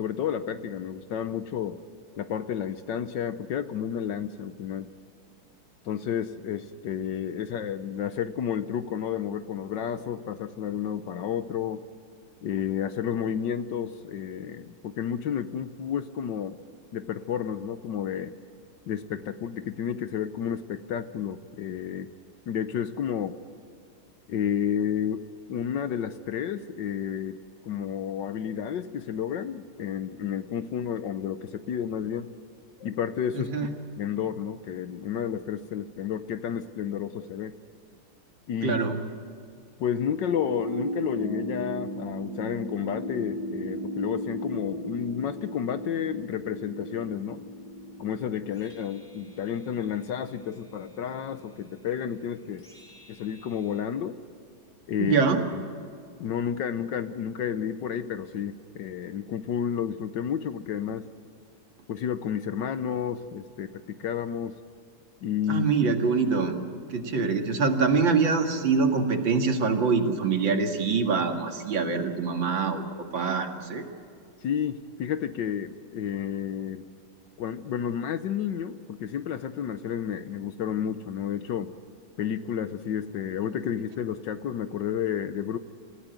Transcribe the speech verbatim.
sobre todo la práctica, me gustaba mucho la parte de la distancia, porque era como una lanza al final. Entonces, este, esa, de hacer como el truco, ¿no? De mover con los brazos, pasársela de un lado para otro, eh, hacer los movimientos, eh, porque mucho en el Kung Fu es como de performance, ¿no? Como de, de espectáculo, de que tiene que se ver como un espectáculo. Eh, de hecho, es como eh, una de las tres eh, como habilidades que se logran en, en el Kung Fu, o de lo que se pide más bien. Y parte de eso uh-huh. es el esplendor, ¿no? Que una de las tres es el esplendor, qué tan esplendoroso se ve. Y claro. Pues nunca lo, nunca lo llegué ya a usar en combate, eh, porque luego hacían como, más que combate, representaciones, ¿no? Como esas de que te avientan el lanzazo y te haces para atrás, o que te pegan y tienes que, que salir como volando. Eh, ¿Ya? No, nunca, nunca, nunca leí por ahí, pero sí, eh, el Kung Fu lo disfruté mucho porque además pues iba con mis hermanos, este, practicábamos y... Ah, mira, qué bonito, qué chévere, qué chévere. O sea, ¿también había sido competencias o algo y tus familiares iban o así a ver de tu mamá o tu papá, no sé? Sí, fíjate que, eh, cuando, bueno, más de niño, porque siempre las artes marciales me, me gustaron mucho, ¿no? De hecho, películas así, este, ahorita que dijiste Los Chacos, me acordé de, de Bruce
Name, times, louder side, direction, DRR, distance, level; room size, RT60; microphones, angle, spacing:
voice 1, 0.0-1.8 2.2-4.9 5.8-11.8 12.4-16.6 16.9-18.3 18.9-22.1 22.5-23.3 24.3-27.4 27.6-32.3 32.8-33.7 34.0-37.5 38.5-38.8 39.8-47.4 48.0-52.6 53.1-54.2 54.9-55.2 56.2-61.1 61.9-64.5 65.2-66.0 67.2-67.3 74.4-76.9 77.4-81.7 82.2-85.6, left 8 dB, 65° left, 12 dB, 1.3 m, -31 dB
voice 2, 33.3-33.7 38.6-39.0 55.0-55.4 65.5-66.6 66.9-72.8 73.1-73.8, right 4 dB, 65° right, 4 dB, 2.7 m, -24 dB
sound 1, 40.2-53.8, equal, 45° left, 4.6 m, -37 dB
28.0 x 16.0 x 9.1 m, 2.4 s
omnidirectional pair, 2.3 m